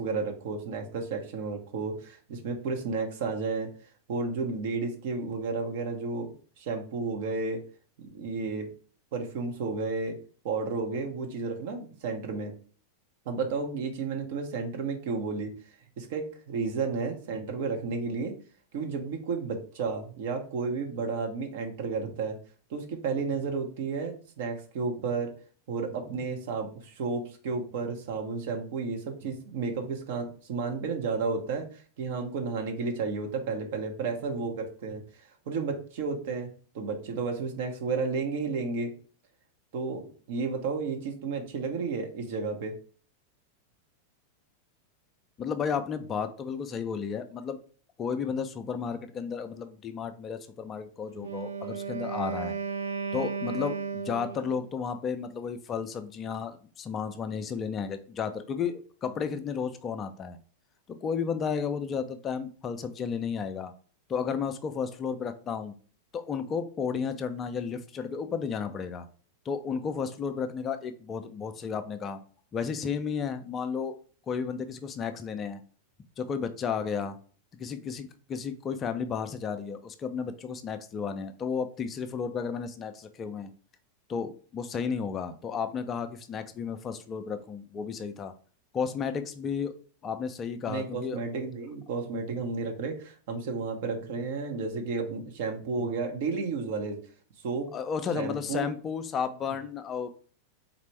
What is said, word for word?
वगैरह रखो, स्नैक्स का सेक्शन रखो जिसमें पूरे स्नैक्स आ जाए। और जो लेडीज के वगैरह वगैरह जो शैम्पू हो गए, ये परफ्यूम्स हो गए, पाउडर हो गए, वो चीज़ रखना सेंटर में। अब बताओ ये चीज़ मैंने तुम्हें सेंटर में क्यों बोली। इसका एक रीज़न है सेंटर पे रखने के लिए, क्योंकि जब भी कोई बच्चा या कोई भी बड़ा आदमी एंटर करता है तो उसकी पहली नज़र होती है स्नैक्स के ऊपर और अपने साब शॉप्स के ऊपर, साबुन शैम्पू ये सब चीज़ मेकअप के सका- सामान पे ना ज़्यादा होता है कि हाँ हमको नहाने के लिए चाहिए होता है, पहले पहले प्रेफर वो करते हैं। और जो बच्चे होते हैं तो बच्चे तो वैसे भी स्नैक्स वगैरह लेंगे ही लेंगे। तो ये बताओ ये चीज़ तुम्हें अच्छी लग रही है इस जगह पे। मतलब भाई आपने बात तो बिल्कुल सही बोली है। मतलब कोई भी बंदा सुपरमार्केट के अंदर, मतलब डीमार्ट मेरा सुपरमार्केट को जो कहो, अगर उसके अंदर आ रहा है तो मतलब ज़्यादातर लोग तो वहाँ पे मतलब वही फल सब्जियाँ सामान सामान यही सब लेने आएंगे ज़्यादातर, क्योंकि कपड़े खरीदने रोज़ कौन आता है। तो कोई भी बंदा आएगा वो तो ज़्यादातर टाइम फल सब्जियाँ लेने ही आएगा। तो अगर मैं उसको फर्स्ट फ्लोर पे रखता हूँ तो उनको पौड़ियाँ चढ़ना या लिफ्ट चढ़ के ऊपर नहीं जाना पड़ेगा। तो उनको फर्स्ट फ्लोर पे रखने का एक बहुत बहुत सही आपने कहा। वैसे सेम ही है, मान लो कोई भी बंदे किसी को स्नैक्स लेने हैं, जो कोई बच्चा आ गया तो किसी किसी किसी कोई फैमिली बाहर से जा रही है, उसके अपने बच्चों को स्नैक्स दिलवाने हैं, तो वो अब तीसरे फ्लोर पे अगर मैंने स्नैक्स रखे हुए हैं तो वो सही नहीं होगा। तो आपने कहा कि स्नैक्स भी मैं फर्स्ट फ्लोर पे रखूँ, वो भी सही था। कॉस्मेटिक्स भी आपने सही कहा, नहीं क्योंकि कॉस्मेटिक नहीं, कॉस्मेटिक हम नहीं रख रहे। हम सिर्फ वहां पे रख रहे हैं जैसे कि शैम्पू हो गया डेली यूज वाले, सोप, अच्छा अच्छा, मतलब शैम्पू, शैम्पू साबुन और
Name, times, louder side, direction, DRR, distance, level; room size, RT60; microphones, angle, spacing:
voice 1, 0.0-3.7 4.1-7.6 8.0-8.7 9.1-10.2 10.4-12.5 13.2-15.5 16.0-18.3 18.7-22.4 22.7-25.3 25.7-35.0 35.5-36.5 36.7-38.9 39.7-42.7 90.7-97.0 97.4-97.7 98.1-98.7, right 4 dB, 55° right, 3 dB, 1.0 m, -32 dB
voice 2, 45.4-47.6 48.0-52.5 53.1-60.4 61.0-63.7 64.1-65.7 66.1-69.1 69.5-72.2 72.5-73.9 74.3-75.6 76.2-77.2 77.5-83.5 84.1-88.3 88.7-89.8 90.0-91.2 97.7-100.1, left 6 dB, 25° left, 8 dB, 0.4 m, -33 dB
Wind instrument woodwind instrument, 51.1-54.6, right 6 dB, 70° right, 0.5 m, -34 dB
4.2 x 3.3 x 3.1 m, 0.41 s
figure-of-eight pair, 90°, 0 cm